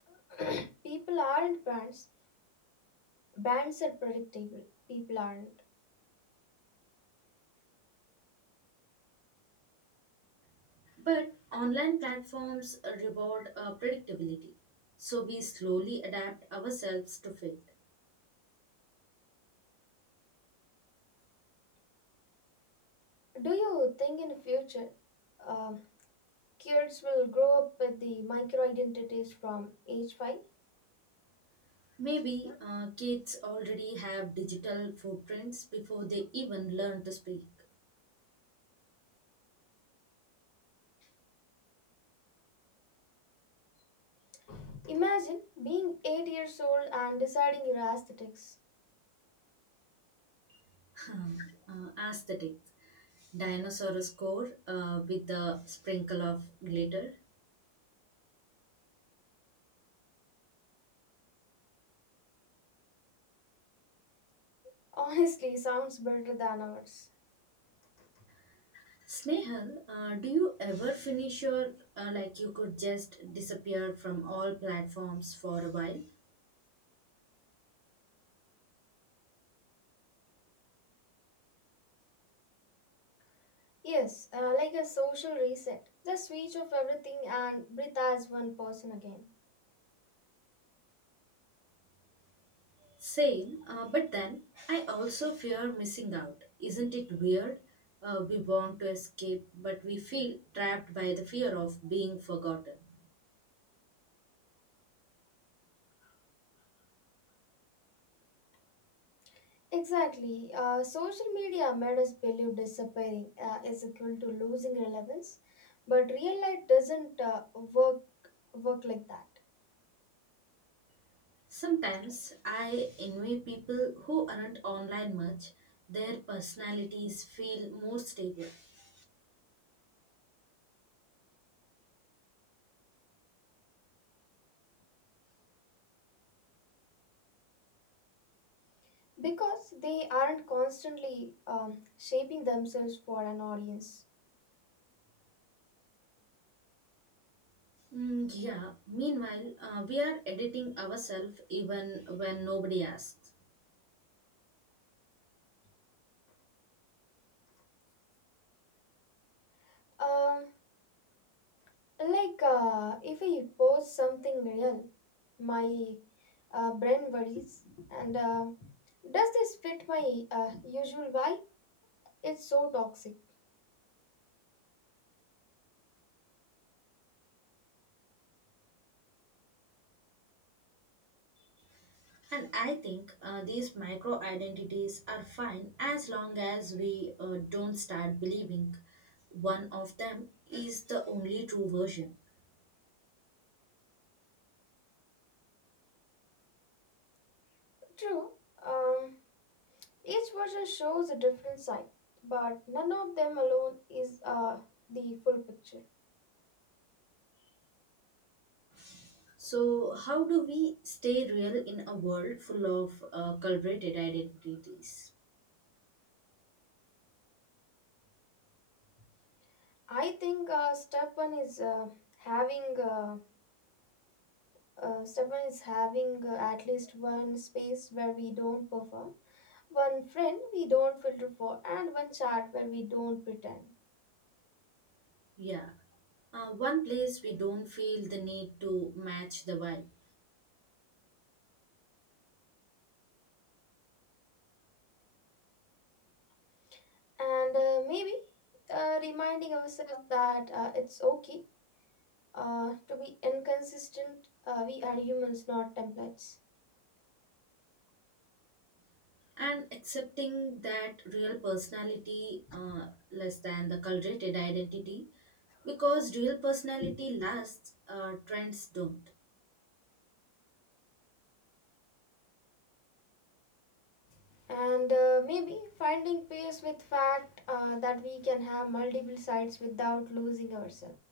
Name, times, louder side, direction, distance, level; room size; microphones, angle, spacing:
voice 1, 0.1-2.0 3.4-4.6 4.9-5.5 23.3-24.9 25.4-25.8 26.6-30.4 44.5-48.5 65.0-67.1 68.7-68.9 83.8-85.8 86.0-89.3 109.7-118.0 118.5-119.2 139.2-144.0 148.4-148.6 160.0-160.5 162.0-164.8 165.4-166.0 166.5-167.5 167.9-168.5 169.0-171.4 172.2-173.1 198.0-198.3 198.6-199.1 200.0-201.8 202.2-204.6 204.9-205.8 219.9-221.9 222.2-223.2 224.8-229.1 229.4-233.6 247.2-248.2 248.7-251.4 252.3-254.2 254.5-256.3 262.5-262.6 266.8-266.9 274.5-280.9, left 2 dB, 70° left, 1.6 m, -32 dB
voice 2, 11.0-14.5 15.0-17.6 32.0-37.4 50.9-52.5 52.8-57.2 69.1-76.1 93.0-97.6 98.0-102.8 121.5-125.5 125.9-129.0 147.9-153.1 181.7-181.8 182.3-192.1 208.7-215.1 235.4-235.7 236.3-239.9 259.4-265.1 265.6-267.6 267.9-269.0, right 3 dB, 60° right, 0.7 m, -35 dB
4.6 x 3.3 x 2.2 m
omnidirectional pair, 2.1 m